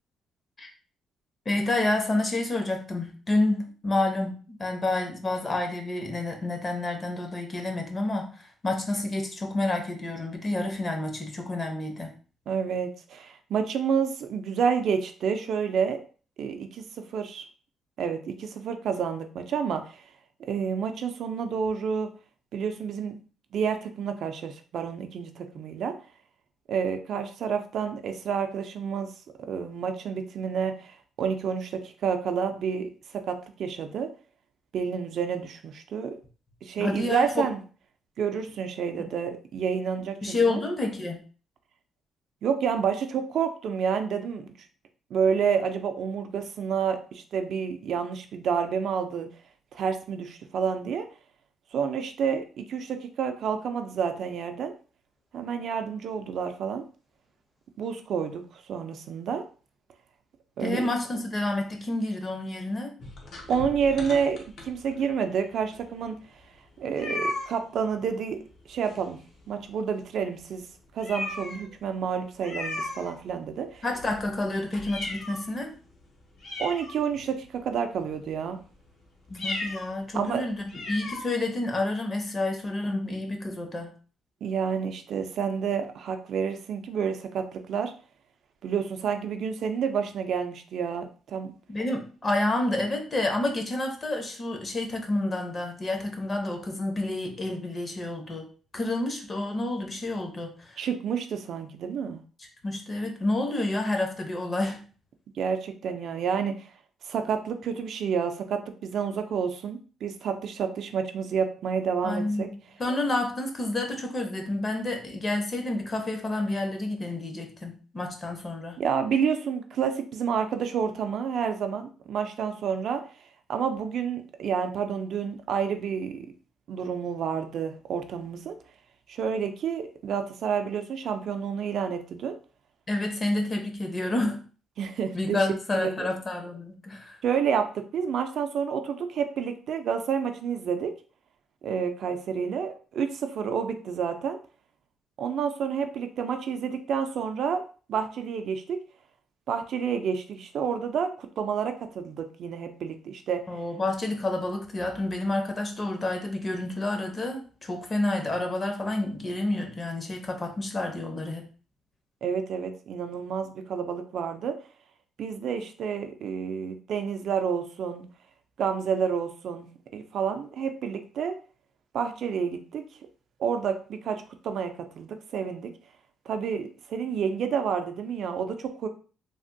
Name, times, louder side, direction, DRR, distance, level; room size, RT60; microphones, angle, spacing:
voice 1, 1.5-8.3 8.6-12.1 36.8-37.5 39.0-39.1 40.2-41.2 60.6-63.0 73.8-75.7 79.3-83.9 91.7-98.5 98.7-100.5 102.6-104.8 112.0-112.5 112.8-118.8 132.9-134.4 135.1-137.2 153.5-161.5, left 2 dB, 30° left, 3 dB, 0.7 m, -29 dB
voice 2, 12.5-16.0 16.4-17.5 18.0-20.0 20.5-22.1 22.5-23.1 23.5-25.9 26.7-29.1 29.5-34.1 34.7-36.2 36.6-37.6 38.2-40.6 42.4-44.5 45.1-49.3 49.7-51.0 51.7-54.7 55.3-56.8 57.8-59.4 60.6-60.9 63.5-64.4 64.6-66.1 66.8-68.4 68.7-69.2 69.5-70.7 70.9-73.8 76.6-78.6 80.1-80.5 84.4-87.9 88.6-91.5 100.8-102.2 105.4-106.7 107.0-112.5 118.8-123.0 123.5-126.3 126.7-128.6 129.1-132.3 134.8-135.4 135.7-136.1 137.2-140.9 141.6-144.4 145.2-147.6 147.9-148.8 149.5-153.4 162.2-164.6 165.2-168.1 168.6-171.4 171.9-172.8 173.4-175.7 176.3-178.9, right 7 dB, 70° right, 6 dB, 0.4 m, -29 dB
sound 1, 63.0-65.1 65.7-65.8 66.0-66.1 67.0-67.6 68.9-69.4 69.7-69.9 70.3-70.4 71.0-71.7 72.4-73.5 73.9-75.5 76.0-76.1 76.4-77.4 78.0-78.3 79.3-79.9 80.2-80.3 80.7-81.2, left 2 dB, 60° left, 0.8 m, -36 dB
3.3 x 2.1 x 2.6 m, 0.39 s
cardioid pair, 90°, 0 cm